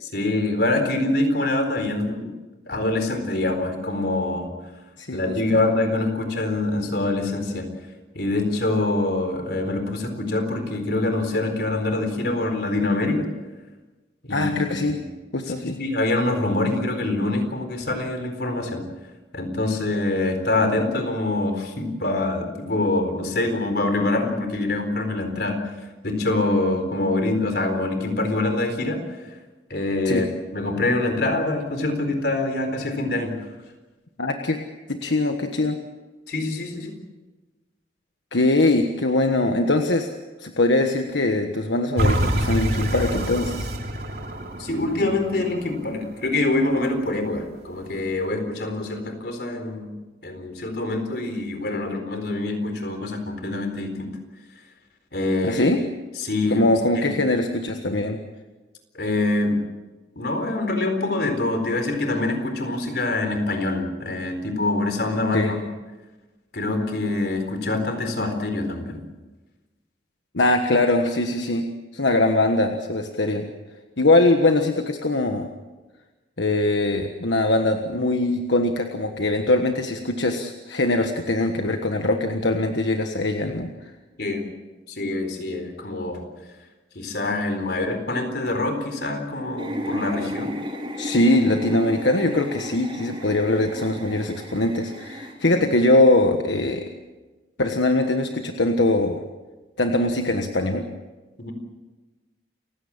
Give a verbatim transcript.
Sí, bueno, que Green Day es como una banda bien adolescente, digamos, es como Sí, la típica justo. banda que uno escucha en, en su adolescencia. Y de hecho eh, me lo puse a escuchar porque creo que anunciaron que van a andar de gira por Latinoamérica. Ah, creo que Y sí, justo sí, sí. sí, había unos rumores y creo que el lunes como que sale la información. Entonces estaba atento como para, tipo, no sé, como para prepararme porque quería comprarme la entrada. De hecho, como Green, o sea, como Linkin Park iba andando de gira, eh, Sí. me compré una entrada para el concierto que está ya casi a fin de año. Ah, qué, qué chido, qué chido. Sí, sí, sí, sí, sí. Qué, qué bueno. Entonces, se podría decir que tus bandas favoritas pues, son Linkin Park, entonces. Sí, últimamente Linkin Park. Creo que voy más o menos por época. Como que voy escuchando ciertas cosas en, en cierto momento y bueno, en otros momentos de mi vida escucho cosas completamente distintas. ¿Ah, Eh, sí? sí, ¿Cómo, cómo qué sí. género escuchas también? Eh, no, en realidad un poco de todo. Te iba a decir que también escucho música en español. Eh, tipo, por esa onda Ok. más rock. Creo que escuché bastante Soda Stereo también. Ah, claro, sí, sí, sí. Es una gran banda, Soda Stereo. Igual, bueno, siento que es como eh, una banda muy icónica, como que eventualmente si escuchas géneros que tengan que ver con el rock, eventualmente llegas a ella, ¿no? Sí, sí, sí, es como quizás el mayor exponente de rock, quizás como por la región. Sí, latinoamericano, yo creo que sí, sí se podría hablar de que son los mayores exponentes. Fíjate que yo eh, personalmente no escucho tanto, tanta música en español. Ujú.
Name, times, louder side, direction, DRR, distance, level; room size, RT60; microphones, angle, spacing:
voice 1, 0.0-2.3 2.7-4.5 5.1-7.7 8.1-13.3 14.2-14.5 15.6-18.9 19.3-25.6 26.0-29.0 29.7-33.3 36.3-37.0 44.6-50.0 50.2-54.1 55.1-55.6 56.2-56.6 56.9-57.2 58.9-59.6 60.2-65.6 66.5-69.0 84.2-84.4 84.9-86.3 86.9-90.5 101.4-101.5, left 2 dB, 60° left, 6 dB, 4.3 m, -25 dB
voice 2, 5.0-5.3 14.3-15.0 15.3-15.8 30.0-30.2 34.2-34.6 34.9-35.8 38.3-40.1 40.4-43.7 55.4-55.8 56.5-58.2 65.3-65.5 70.3-71.7 71.9-73.5 74.0-75.5 76.4-83.7 91.0-96.9 97.6-99.2 99.8-100.9, left 2 dB, 80° left, 5 dB, 1.4 m, -22 dB
sound 1, 42.0-47.0 47.5-47.6, right 1 dB, 60° right, 3.1 m, -26 dB
sound 2, 89.6-95.3, equal, 30° right, 5.1 m, -33 dB
29.5 x 16.5 x 7.4 m, 1.2 s
head